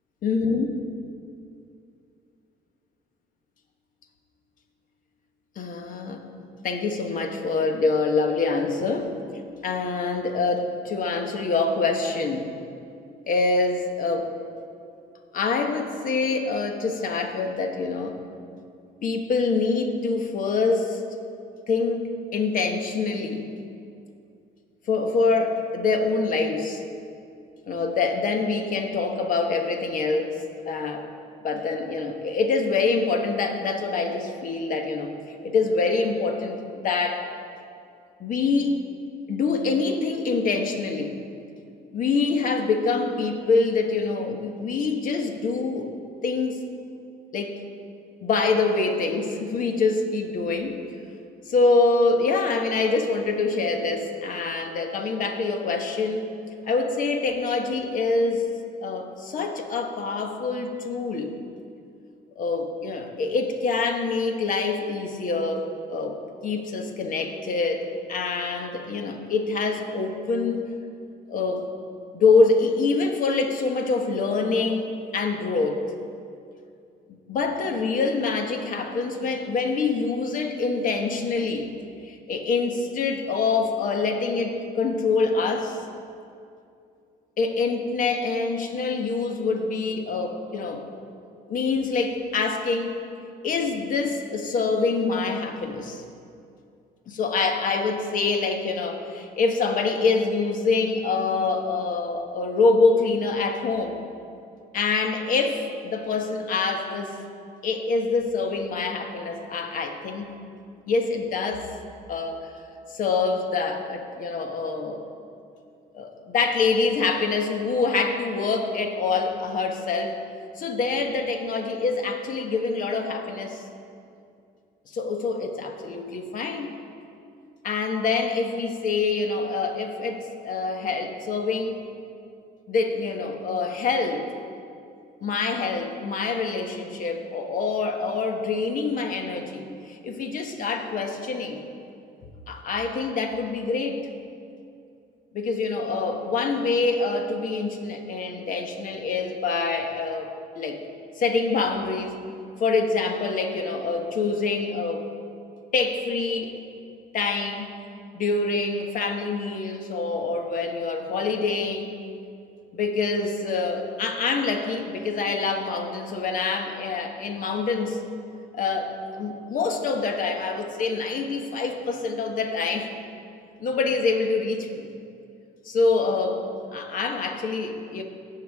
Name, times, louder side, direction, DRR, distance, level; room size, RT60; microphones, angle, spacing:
voice 1, 0.2-0.7 5.6-6.3 6.6-9.1 9.6-12.5 13.3-14.3 15.3-18.2 19.0-21.0 21.7-23.4 24.9-26.8 27.7-31.1 31.4-37.3 38.2-38.7 39.3-41.2 41.9-45.9 46.2-46.6 47.3-47.6 48.2-50.8 51.5-56.2 56.7-58.5 58.8-61.3 62.4-70.7 71.3-71.7 72.1-74.9 75.1-75.8 77.3-81.7 82.0-85.8 87.4-90.9 91.5-93.0 93.4-96.0 97.1-104.0 104.7-107.2 107.6-110.4 110.9-111.7 112.1-112.5 112.9-115.0 115.9-120.2 120.6-123.6 124.9-126.7 127.6-131.8 132.7-134.2 135.2-141.6 142.5-144.1 145.3-150.3 150.5-150.8 151.2-152.2 152.6-155.0 155.7-156.5 157.1-157.7 158.1-162.0 162.7-168.0 168.5-173.0 173.6-174.9 175.6-176.4 176.7-178.0, left 4 dB, 55° left, 4 dB, 1.2 m, -25 dB
17.0 x 6.8 x 3.6 m, 2.4 s
cardioid pair, 110°, 17 cm